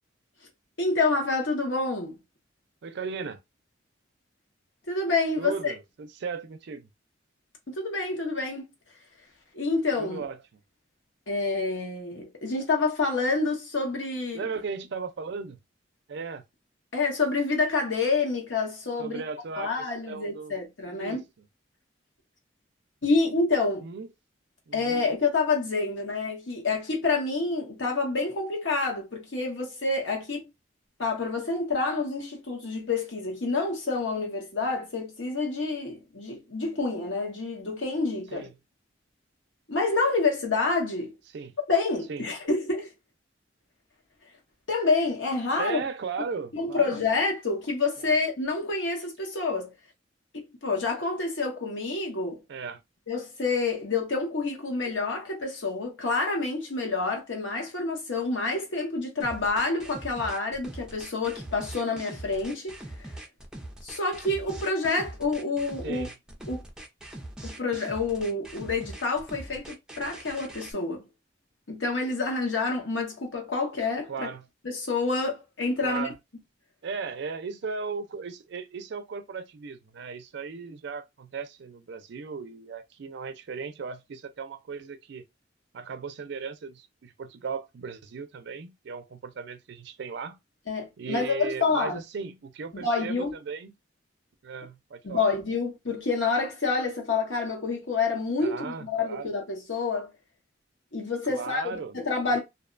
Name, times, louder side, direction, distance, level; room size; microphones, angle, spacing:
voice 1, 0.8-2.2 4.9-5.7 7.7-8.7 9.5-10.2 11.3-14.5 16.9-19.2 19.6-21.2 23.0-23.9 24.7-30.4 31.0-38.5 39.7-41.1 41.7-42.9 44.7-45.8 46.5-49.7 50.3-52.4 53.1-62.8 63.8-66.1 66.5-66.6 67.4-71.1 71.7-74.3 74.6-76.1 90.7-92.0 92.7-93.3 95.0-100.1 100.9-102.4, left 3 dB, 85° left, 1.1 m, -28 dB
voice 2, 2.8-3.4 5.4-6.9 10.0-10.4 14.3-15.6 16.1-16.4 19.0-20.5 20.8-21.2 23.8-24.1 24.7-25.0 38.3-38.5 41.3-41.6 42.1-42.3 45.6-47.0 52.5-52.8 65.8-66.1 74.1-74.5 75.8-76.2 76.8-85.2 85.7-90.4 91.0-93.7 94.4-95.3 98.4-99.3 101.3-102.0, right 5 dB, 65° right, 0.4 m, -36 dB
sound 1, 59.2-70.7, right 1 dB, 5° right, 0.5 m, -42 dB
2.6 x 2.1 x 2.4 m
head